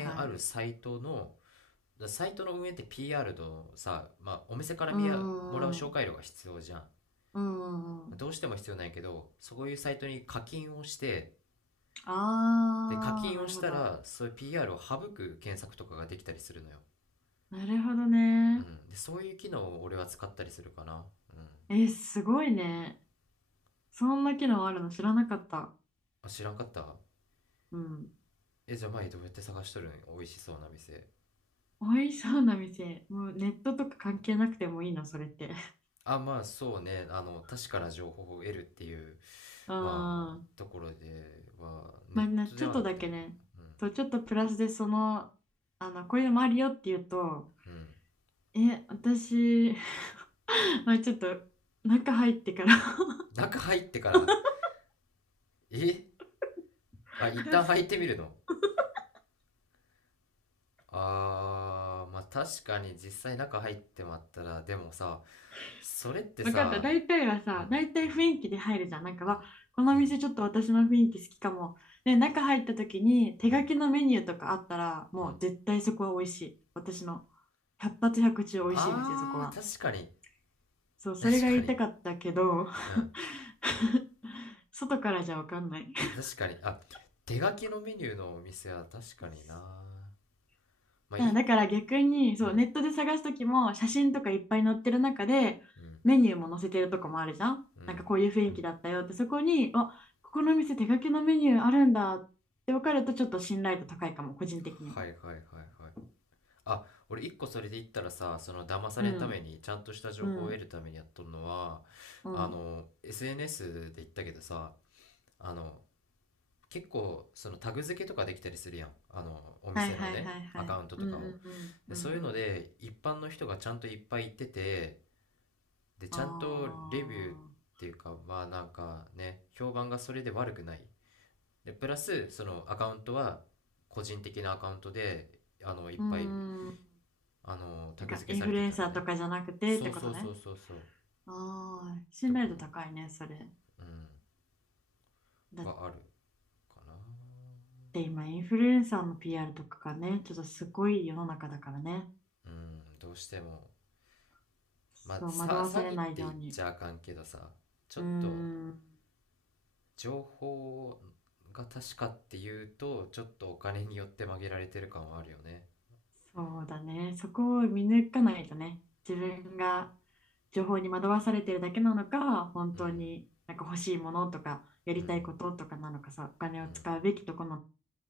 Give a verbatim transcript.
あるサイトのサイトの運営って ピーアール のさ、まあ、お店から見やもらう紹介料が必要じゃん。うんうん、どうしても必要ないけど、そういうサイトに課金をして、あで課金をしたらそういう ピーアール を省く検索とかができたりするのよ。なるほどね。うん、でそういう機能を俺は使ったりするかな。うん、えすごいね。そんな機能あるの知らなかった。あ、知らんかった。うん。え、じゃあ前どうやって探しとるの？美味しそうな店。美味しそうな店。もうネットとか関係なくてもいいの、それって。あ、まあそうね。あの、確かな情報を得るっていう、まあ、あところでは、ネまあ、ッなトでちょっはとなだくてけも。ね、とちょっとプラスでその、あの、こういうのもあるよっていうと、うん。え、私、まあちょっと中入ってから 中入ってから、えあ、一旦入ってみるの？あー、まあ確かに実際中入ってまったら、でもさ、それって分かった。さ、大体はうさ、ん、大体雰囲気で入るじゃん。なんかは、この店ちょっと私の雰囲気好きかも。で、中入った時に手書きのメニューとかあったら、うもうん。絶対そこは美味しい。私のひゃく発ひゃく中美味しい店、そこあー、は。確かに、そう、それが確か言いたに。かったけど、うん。外からじゃわかんない。確かに。あ、手書きのメニューのお店は確かにな。まあいだい。だから逆にうそうネん。ットで探す時も写真とかいっぱい載ってる中でうん。メニューも載せてるとこもあるじゃん。うなんかん。こういう雰囲気だったよって、そこにあここの店手書きのメニューあるんだって分かるとちょっと信頼度高いかも、個人的には。はいはいはいはい。あ、俺一個それで言ったらさ、その騙さうれんたんめに、ちゃんとした情う報を得んるためにやっとるのは、あうんの、エスエヌエス で言ったけどさ、あの、結構そのタグ付けとかできたりするやん。あの、おはい店のはいはいね、はアい。カウントうんとうかを。んうんで、うそういうのん。で、一般の人がちゃんといっぱい行ってて、で、ちゃんとレビューっあていうか、まあなんかね、評判がそれで悪くない。で、プラス、そのアカウントは個人的なアカウントで、あの、いっあ、うぱい、ん。あの、タなんグか付けインさフれルてエンたサらーとね。かじゃなくてってそうことそうね。そうそうそう。ああ、信と頼度こ、高いね、それ。うん、だっがあるかな。て今インフルエンサーの ピーアール とかがね、ちょっとすごい世の中だからね。うん、どうしても。まあ、そう、惑さ、わさ詐れ欺っないてよう言っに。ちゃあかんけどさ、ちうーょっとん、情報が確かっていうと、ちょっとお金によって曲げられてる感はあるよね。そうだね。そこを見抜かないとね、自分が情報に惑わされてるだけなのか、本当うん、になんか欲しいものとか、やりたいうん、こととかなのかさ、お金をうん。使うべきところ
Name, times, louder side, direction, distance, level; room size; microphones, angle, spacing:
voice 1, 0.0-1.7 2.0-6.9 8.2-11.3 13.0-16.8 18.6-21.6 26.2-27.0 28.7-31.0 36.1-40.3 40.6-42.2 42.5-42.8 43.6-43.8 47.7-47.9 53.3-54.3 55.7-56.0 57.2-58.3 60.9-66.8 67.6-67.8 69.3-69.4 69.9-70.1 73.5-73.6 75.2-75.4 78.7-80.1 81.2-81.7 82.9-83.1 86.1-90.1 91.1-91.3 92.4-92.6 95.8-96.0 97.8-98.1 104.9-105.9 106.7-115.1 115.4-115.8 116.7-120.3 120.6-124.9 126.0-127.3 127.8-130.8 131.6-133.4 133.9-135.2 135.6-136.3 136.6-136.7 137.4-138.5 138.9-139.0 139.7-140.8 142.4-142.6 143.8-144.2 145.6-146.0 146.8-147.9 152.4-153.6 155.0-157.5 157.9-158.4 160.0-161.1 161.4-165.6 172.7-173.1 175.0-175.3 176.6-176.9, left 4 dB, 65° left, 0.7 m, -38 dB
voice 2, 4.9-5.8 7.3-8.2 12.1-13.8 17.5-18.7 21.7-22.9 24.0-25.7 27.7-28.1 31.8-35.7 39.7-40.4 42.1-43.3 43.8-45.2 45.8-47.5 48.5-51.4 51.8-53.2 54.3-54.4 57.1-57.6 58.8-58.9 65.5-65.8 66.4-71.7 72.1-76.5 76.8-77.2 77.8-79.0 79.3-79.5 81.0-86.2 91.2-95.5 96.0-97.6 97.9-100.1 100.3-102.2 102.7-104.9 106.0-106.1 109.0-109.3 110.2-110.5 112.2-112.5 119.7-120.7 121.0-122.3 126.1-127.2 136.0-136.7 138.1-140.3 141.3-143.5 145.5-145.7 147.9-149.5 149.8-152.0 155.2-156.5 158.0-158.8 166.3-168.7 169.1-169.9 170.5-173.2 173.6-174.6 174.9-177.6, left 1 dB, 5° left, 0.5 m, -30 dB
5.5 x 2.5 x 3.6 m
head